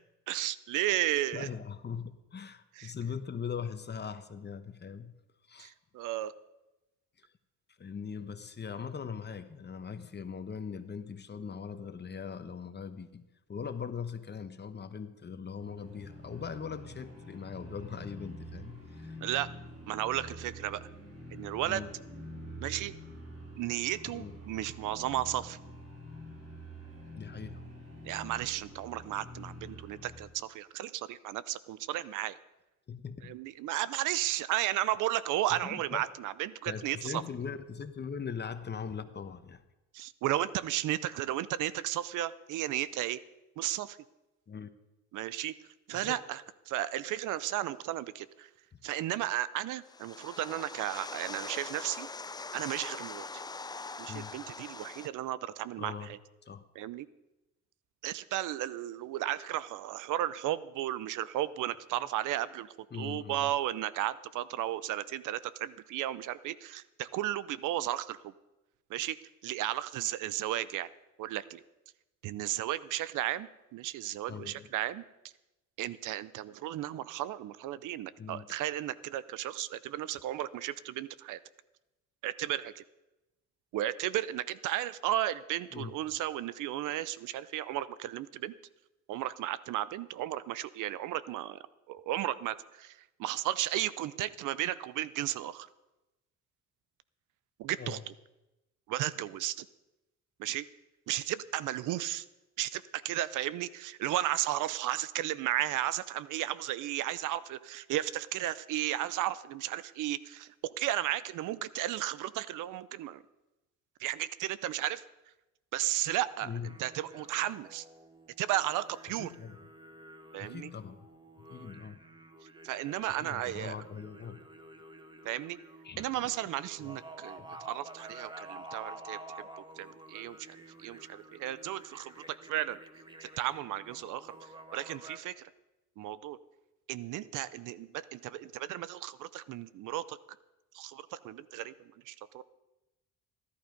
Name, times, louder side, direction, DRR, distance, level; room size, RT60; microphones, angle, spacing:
voice 1, 0.3-1.5 2.8-2.9 5.6-6.3 19.2-19.5 19.9-20.8 21.3-21.8 22.6-22.9 23.6-25.6 28.0-32.4 33.2-37.2 39.9-43.2 43.6-44.0 45.1-45.5 45.9-48.5 48.8-52.1 52.5-53.3 54.0-56.2 56.8-57.1 58.0-68.3 68.9-69.2 69.4-70.9 71.2-71.6 72.2-75.0 75.8-81.4 82.2-82.8 83.7-88.5 89.1-95.7 97.6-98.1 98.9-99.7 100.4-100.7 101.1-102.2 102.6-113.2 114.0-115.0 115.7-116.5 116.8-117.8 118.4-119.3 120.3-120.7 122.6-123.7 125.2-125.6 126.0-129.2 129.6-132.8 133.2-135.5 136.0-136.4 136.9-140.2 140.7-141.7 142.1-142.4, right 13 dB, 85° right, 18 dB, 0.6 m, -34 dB
voice 2, 1.3-5.1 5.5-5.7 7.2-7.3 7.8-13.2 13.5-19.2 21.6-21.9 24.1-24.4 27.1-27.6 32.9-33.4 35.5-36.0 36.7-39.6 44.5-44.7 45.9-46.2 48.7-48.8 54.1-54.3 55.8-56.1 56.4-56.6 62.9-63.5 74.3-74.7 78.2-78.4 85.7-85.9 97.8-98.0 116.4-116.7 119.2-119.6 120.4-121.0 121.5-122.0 123.2-124.4 125.8-126.0 126.8-126.9 127.4-127.5, left 6 dB, 35° left, 10 dB, 1.1 m, -41 dB
sound 1, 15.6-30.3, equal, 55° right, 4.2 m, -47 dB
sound 2, 49.9-55.1, left 3 dB, 15° left, 0.5 m, -42 dB
sound 3, 116.6-135.2, right 2 dB, 15° right, 1.3 m, -50 dB
15.5 x 11.5 x 5.2 m, 0.99 s
cardioid pair, 90°, 30 cm